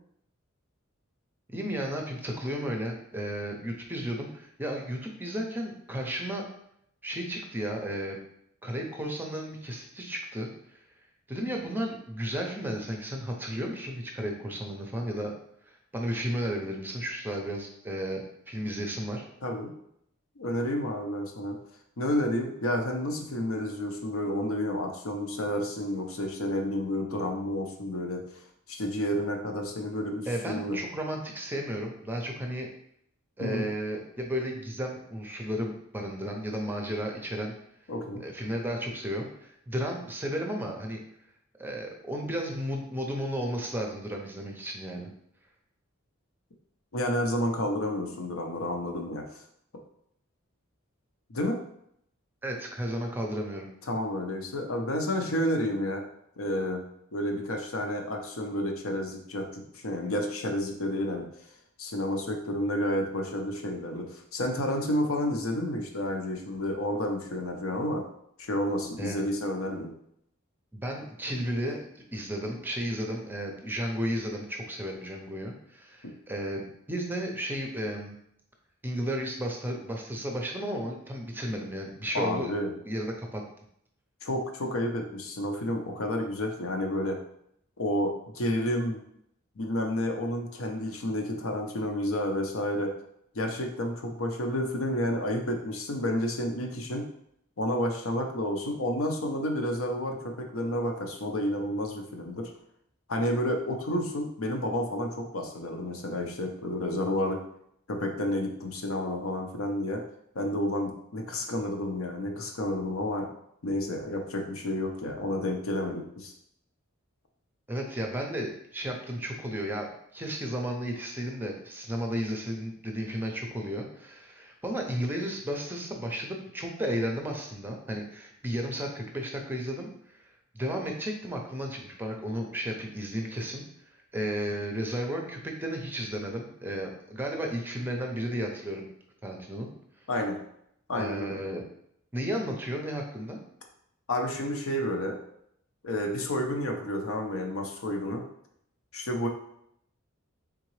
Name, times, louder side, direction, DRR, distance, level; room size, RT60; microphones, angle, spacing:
voice 1, 1.5-6.5 7.0-8.2 8.6-10.5 11.3-15.3 15.7-19.2 30.3-32.7 33.4-37.5 38.2-41.0 41.6-45.1 52.4-53.7 69.0-69.2 70.7-78.1 78.8-82.5 82.9-83.4 117.7-130.2 130.5-133.7 134.1-138.9 139.2-139.7 140.9-141.6 142.1-143.4, equal, 10° right, 1 dB, 0.5 m, -33 dB
voice 2, 20.4-21.6 22.0-28.2 28.7-30.8 33.4-33.7 37.9-38.2 46.9-49.2 51.3-51.6 53.9-56.0 56.4-56.8 57.1-61.3 61.8-68.0 68.4-69.9 76.0-76.1 82.1-82.7 84.2-87.2 87.8-89.0 89.6-92.9 93.3-97.0 97.6-102.5 103.1-107.4 107.9-110.0 110.3-113.3 113.6-116.3 140.1-140.4 140.9-141.4 144.1-145.2 145.8-148.2 148.9-149.3, left 1 dB, 80° left, 3 dB, 0.7 m, -30 dB
3.8 x 3.7 x 3.1 m, 0.72 s
head